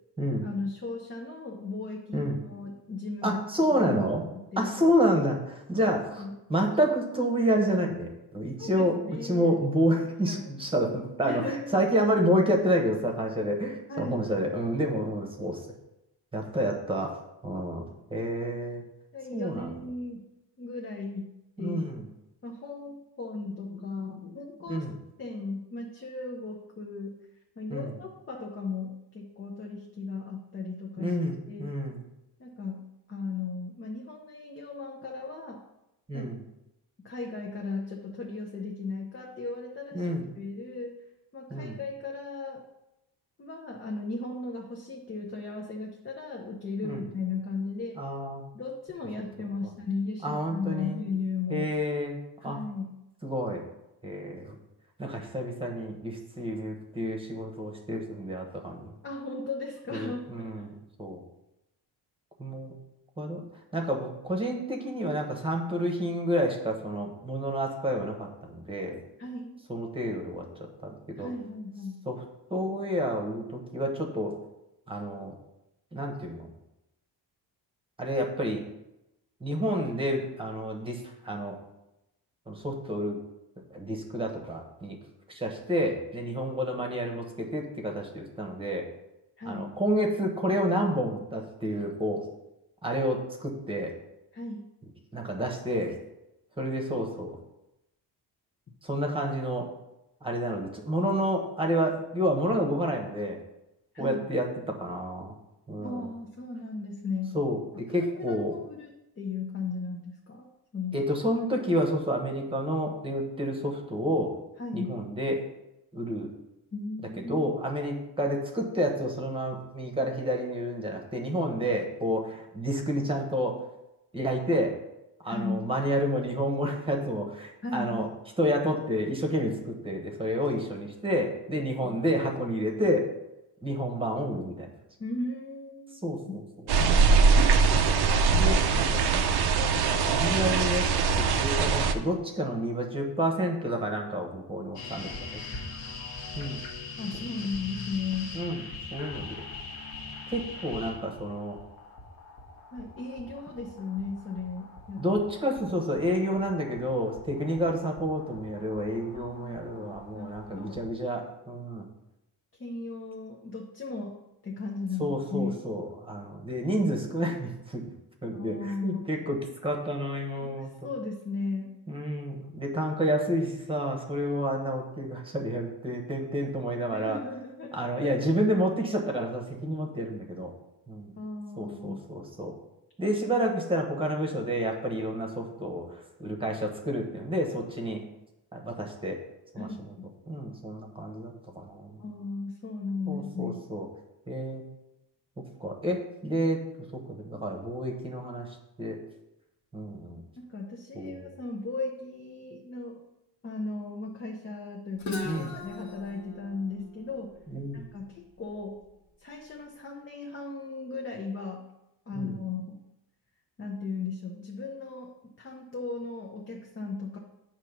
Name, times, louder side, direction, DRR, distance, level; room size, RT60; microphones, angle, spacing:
voice 1, 0.4-3.4 3.7-4.1 4.5-4.7 5.8-6.3 8.6-9.5 10.3-10.5 11.2-11.7 13.9-14.5 19.1-20.2 20.6-21.3 21.6-21.8 22.4-24.8 25.2-27.1 27.6-31.1 31.5-31.7 32.4-35.6 36.1-36.3 37.0-40.1 40.4-40.9 41.3-42.6 43.4-48.0 48.5-51.7 52.4-52.9 59.0-60.7 69.2-69.6 71.2-72.0 89.4-89.7 94.3-94.7 103.9-104.2 105.8-107.4 107.7-110.5 110.7-111.0 114.6-114.9 116.7-117.5 125.3-125.6 127.6-128.1 131.8-132.0 135.0-136.4 147.0-148.3 152.7-155.0 159.1-159.9 160.1-160.9 162.5-164.2 164.4-165.6 168.3-169.1 170.4-171.7 176.9-178.1 181.2-182.0 189.6-190.1 192.0-193.6 200.4-203.0 203.4-207.3 207.7-208.7 209.2-211.6 212.1-212.8 213.6-217.2, left 4 dB, 30° left, -1 dB, 0.8 m, -36 dB
voice 2, 3.2-4.2 4.6-6.2 6.5-15.6 16.3-17.1 17.4-17.8 18.1-18.8 19.3-19.7 21.6-22.0 24.7-24.9 27.7-27.9 31.0-32.0 36.1-36.4 39.9-40.3 41.5-41.8 46.8-47.0 48.0-48.4 50.2-51.0 51.5-52.6 53.2-53.6 54.0-54.5 55.0-58.9 59.9-60.7 61.0-61.2 62.4-62.7 63.2-63.4 63.7-69.0 69.7-70.5 70.8-71.3 72.1-72.2 72.5-74.3 74.9-75.3 75.9-76.5 78.0-78.6 79.4-81.6 82.5-83.2 83.7-85.0 85.3-88.9 89.4-92.2 92.8-93.9 95.1-96.0 96.6-97.4 98.8-99.7 100.2-103.4 104.0-105.3 105.7-106.1 107.3-108.6 110.9-114.3 114.7-115.4 115.9-116.3 117.3-123.6 124.1-124.7 125.2-128.1 128.4-133.0 133.6-134.7 136.0-136.4 138.3-139.3 140.0-140.9 141.3-145.5 146.3-146.6 148.3-148.6 148.9-149.4 150.3-151.6 155.0-161.9 165.0-167.9 168.2-169.4 169.6-170.7 171.9-177.2 177.7-180.5 180.9-181.1 181.6-182.5 183.0-188.0 188.5-189.2 189.5-189.7 190.3-192.0 193.1-193.9 194.3-194.6 195.6-196.6 196.9-198.5 198.8-199.0 199.7-200.2 200.9-201.3 205.2-205.5 207.5-207.9 212.1-212.3, equal, 10° right, 2 dB, 1.1 m, -29 dB
sound 1, 136.7-141.9, right 4 dB, 60° right, 0.7 m, -22 dB
sound 2, 144.8-160.9, left 3 dB, 80° left, 1.4 m, -42 dB
Guitar, 205.0-208.8, left 2 dB, 65° left, 1.2 m, -40 dB
8.5 x 3.0 x 5.9 m, 0.91 s
cardioid pair, 135°, 43 cm